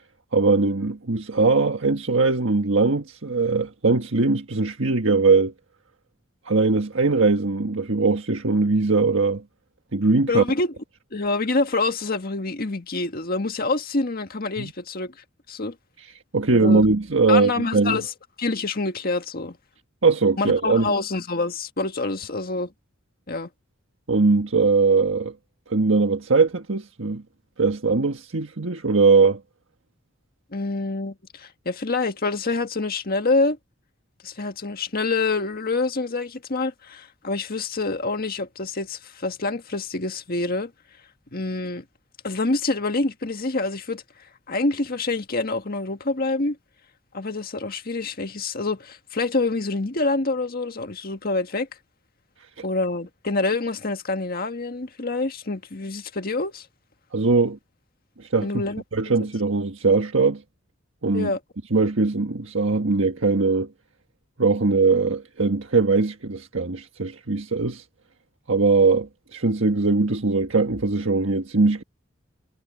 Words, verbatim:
Aber in den U S A einzureisen und lang, äh, lang zu leben, ist ein bisschen schwieriger, weil allein das Einreisen, dafür brauchst du ja schon ein Visa oder eine Green Ja, Card. wir gehen, ja, wir gehen davon aus, dass es einfach irgendwie, irgendwie geht. Also man muss ja ausziehen und dann kann man eh nicht mehr zurück. Weißt du? Okay, wenn Also, man jetzt, die äh, Annahme ist keine, alles Papierliche schon geklärt, so. achso, Man okay, hat auch ein dann, Haus und sowas. Man ist alles, also, ja. und äh, wenn du dann aber Zeit hättest, wäre es ein anderes Ziel für dich oder, Mm, ja, vielleicht, weil das wäre halt so eine schnelle, das wäre halt so eine schnelle Lösung, sage ich jetzt mal. Aber ich wüsste auch nicht, ob das jetzt was Langfristiges wäre. Mm, also da müsst ihr halt überlegen, ich bin nicht sicher. Also ich würde eigentlich wahrscheinlich gerne auch in Europa bleiben, aber das ist halt auch schwierig, welches, also vielleicht auch irgendwie so die Niederlande oder so, das ist auch nicht so super weit weg. Oder generell irgendwas in Skandinavien vielleicht. Und wie sieht es bei dir aus? also ich Wenn dachte, du okay, länger Deutschland ist ja sitzt? doch ein Sozialstaat und Ja. zum Beispiel jetzt in den U S A hatten ja keine, oder auch in der, ja, in der Türkei weiß ich das gar nicht tatsächlich, wie es da ist, aber ich finde es ja sehr gut, dass unsere Krankenversicherung hier ziemlich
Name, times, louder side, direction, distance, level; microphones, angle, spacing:
voice 1, 0.3-5.5 6.5-9.4 9.9-10.4 14.6-14.7 16.0-18.0 20.0-20.9 24.1-25.3 25.7-27.2 27.6-29.4 52.6-52.7 57.1-57.6 58.2-58.5 58.9-60.4 61.0-61.3 61.7-63.7 64.4-67.8 68.5-71.8, right 3 dB, 75° right, 1.5 m, -21 dB
voice 2, 10.3-10.7 11.1-15.1 15.5-15.7 16.5-16.8 17.3-18.1 18.4-19.6 20.4-22.7 23.3-23.5 30.5-33.6 34.2-40.7 41.3-41.8 42.2-44.0 44.5-46.6 47.1-51.7 52.6-56.7 58.4-58.8 61.1-61.4, left 3 dB, 50° left, 1.7 m, -26 dB
head